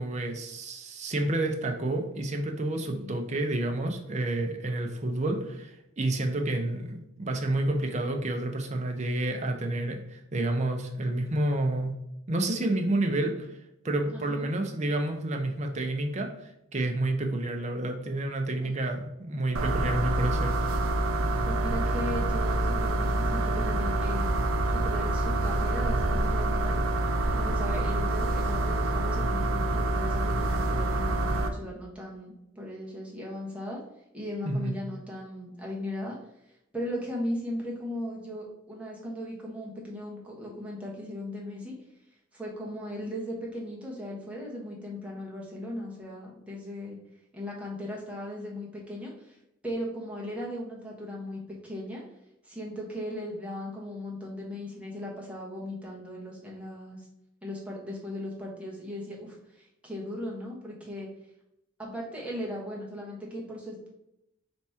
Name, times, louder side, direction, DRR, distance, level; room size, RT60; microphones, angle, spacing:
voice 1, 0.0-11.9 12.3-13.5 13.8-20.5 34.4-34.7, right 1 dB, 35° right, 4 dB, 0.5 m, -29 dB
voice 2, 14.1-14.5 18.6-18.7 21.5-24.3 24.6-26.8 27.3-33.8 34.1-36.2 36.4-41.7 42.3-47.0 47.3-49.4 49.6-52.0 52.4-57.1 57.4-61.1 61.8-63.9, left 1 dB, 5° right, -4 dB, 1.0 m, -37 dB
sound 1, 19.5-31.5, right 1 dB, 85° right, 0.5 m, -27 dB
3.5 x 2.9 x 4.3 m, 0.85 s
head